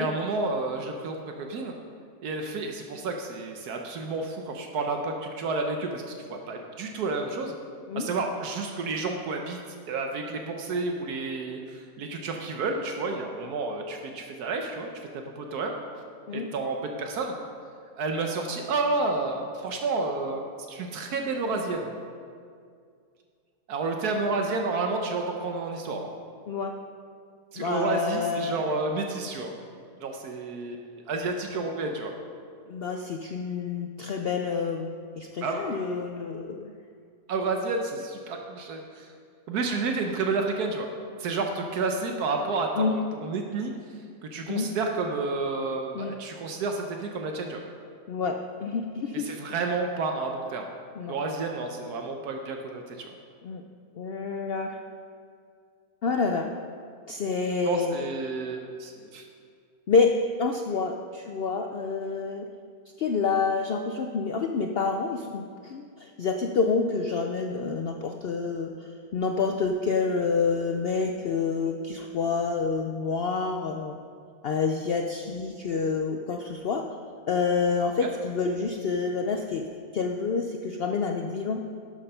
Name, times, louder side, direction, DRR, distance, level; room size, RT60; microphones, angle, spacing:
voice 1, 0.0-1.7 2.2-7.6 7.9-14.9 15.4-15.8 16.3-17.3 18.0-21.9 23.7-26.1 27.5-29.5 30.0-32.1 35.4-35.6 37.3-39.1 39.5-40.9 41.2-43.7 44.3-47.6 49.1-50.7 51.1-53.1 57.6-59.2 78.0-78.1, right 3 dB, 80° right, 3 dB, 1.3 m, -30 dB
voice 2, 26.5-26.8 27.6-28.6 31.5-31.6 32.7-34.9 35.2-36.7 42.8-43.0 44.5-44.7 45.9-46.1 48.1-49.3 51.0-51.2 53.4-53.6 54.0-54.8 56.0-56.5 57.1-58.1 59.9-60.1 60.4-62.5 63.0-74.0 74.4-77.0 77.3-81.7, left 5 dB, 80° left, 4 dB, 0.5 m, -28 dB
12.0 x 6.4 x 5.5 m, 2.2 s
omnidirectional pair, 1.6 m